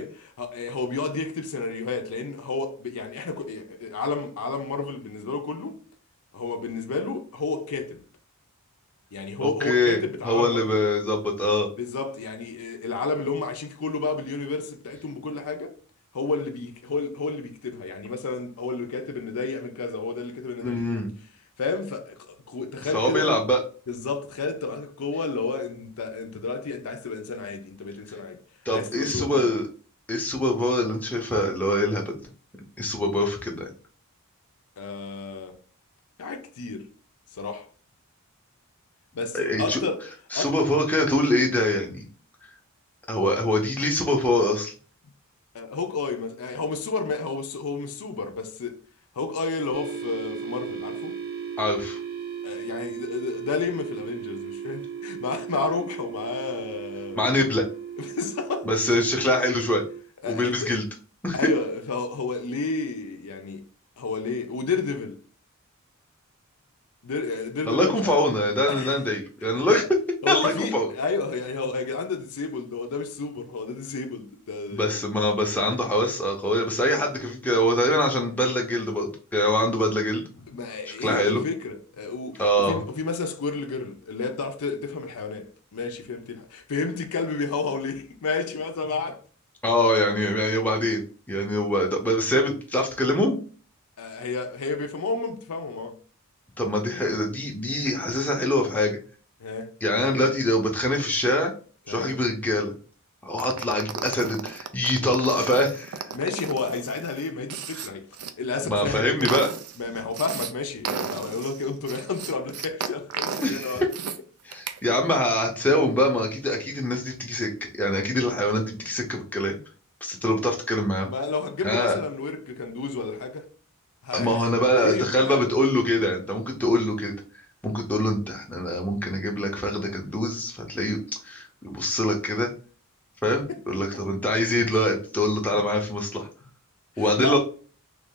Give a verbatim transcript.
هو بيقعد يكتب سيناريوهات، لان هو يعني احنا عالم عالم مارفل بالنسبه له كله، هو بالنسبه له هو الكاتب، يعني هو هو الكاتب اوكي، بتاع هو اللي عالم مارفل بيظبط اه بالظبط. يعني العالم اللي هم عايشين فيه كله بقى باليونيفرس بتاعتهم بكل حاجه، هو اللي بيك هو هو اللي بيكتبها. يعني مثلا هو اللي كاتب ان ده يعمل كذا، هو ده اللي كاتب ان ده يموت، امم فاهم؟ ف تخيل فهو كده. بيلعب بقى. بالظبط، تخيل انت معاك القوه اللي هو انت انت دلوقتي انت عايز تبقى انسان عادي، انت بقيت انسان عادي، طب عايز ايه تبقى السوبر سوبرمان. ايه السوبر باور اللي انت شايفها اللي هو ايه الهبل ده؟ ايه السوبر باور في كده يعني؟ آه... في حاجات كتير صراحه، بس إيه شو اكتر سوبر اكتر باور كده تقول ايه ده يعني؟ هو هو دي ليه سوبر باور اصلا؟ هوك اي مثلا، يعني هو مش سوبر مان، هو مش هو مش سوبر، بس هوك اي اللي هو في في مارفل، عارفه؟ عارف. آه، يعني ده, ده ده ليه في الافنجرز مش فاهم. معاه معاه رمح ومعاه معاه نبلة بالظبط. بس شكلها حلو شوية آه، وبيلبس جلد. ايوه، فهو هو ليه يعني، هو ليه ودير ديفل، دير, دير الله ديفل يكون مش في عارف. عونه، ده ده مضايق يعني الله. هو الله يكون في في عونه. ايوه، يعني هو يا جدعان ده ديسيبلد، هو ده مش سوبر، هو ده ديسيبلد ده. بس ما بس عنده حواس قوية، بس أي حد كان كده هو تقريبا عشان بدلة جلد برضه، يعني هو عنده بدلة جلد ما شكلها هي دي حلو. الفكره. آه، و- وفي اه وفي مثلا سكويرل جيرل اللي هي بتعرف ت- تفهم الحيوانات، ماشي فهمتي الح- فهمتي الكلب بيهوهو ليه ماشي مثلا بعد. اه يعني يعني وبعدين يعني هو ده- بس هي بتعرف تكلمه. آه، هي هي بيفهموهم هم بتفهمهم اه. طب ما دي ح- دي دي حاسسها حلوة في حاجة. ها يعني في أنا حاجه. دلوقتي لو بتخانق في الشارع مش هروح ها أجيب رجالة، أو هطلع أجيب أسد يطلع فاهم. ماشي، هو هيساعدها ليه؟ ما هي دي الفكره، هي الاسد ما فاهم فاهمني بقى. ما, ما هو فاهمك ماشي، ما يقول لك انتوا انتوا ابلكيشن يا عم هتساوم بقى، ما اكيد اكيد الناس دي بتيجي سكه، يعني اكيد الحيوانات دي بتيجي سكه بالكلام، بس انت لو بتعرف تتكلم معاهم. ما لو هتجيب له ها. مثلا ورك كندوز ولا حاجه، ما هو انا بقى ليه تخيل بقى ما بتقول له كده، انت ممكن تقول له كده، ممكن تقول له انت احنا انا ممكن اجيب لك فخده كندوز، فتلاقيه يبص لك كده فاهم، يقول لك طب انت عايز ايه دلوقتي، تقول له تعالى معايا في مصلحه. وبعدين لو لا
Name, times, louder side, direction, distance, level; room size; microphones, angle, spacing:
voice 1, 0.0-5.8 6.3-8.0 9.1-10.8 11.8-15.8 16.1-21.1 21.6-23.3 23.9-28.4 28.7-29.5 34.8-35.6 36.2-36.9 37.3-37.7 39.1-40.1 40.3-40.6 45.5-48.8 49.2-51.2 52.4-57.2 58.0-58.7 60.2-60.7 61.3-63.6 64.0-65.2 67.0-68.2 68.7-69.0 69.7-69.9 70.2-75.0 80.5-89.2 94.0-96.0 99.4-99.8 100.0-100.3 101.9-102.2 106.1-108.1 108.4-109.3 109.8-113.9 121.1-123.5 124.0-124.4 124.7-125.4 133.5-134.0 135.5-135.6 137.0-137.4, left 4 dB, 85° left, 0.6 m, -31 dB
voice 2, 9.4-11.7 20.6-21.1 22.8-23.6 28.7-29.7 30.1-32.2 32.8-33.7 39.3-39.8 40.3-42.0 43.1-44.7 51.6-52.0 57.2-57.6 58.6-59.8 60.3-60.8 61.2-61.4 67.7-69.8 70.3-70.9 74.7-80.2 81.0-81.4 82.4-82.8 89.6-91.0 91.3-93.4 96.6-99.0 99.8-101.5 101.9-102.7 103.2-106.0 108.6-109.5 113.4-113.8 114.4-119.6 120.0-121.1 121.6-122.0 124.1-127.1 127.6-131.0 131.2-132.5 133.2-136.3 137.0-137.4, left 1 dB, 5° left, 0.6 m, -24 dB
sound 1, 49.7-60.0, right 7 dB, 45° right, 0.7 m, -36 dB
sound 2, 103.4-108.3 108.8-110.5 110.8-114.2 114.5-114.8, right 7 dB, 85° right, 0.4 m, -33 dB
3.1 x 2.5 x 3.6 m
head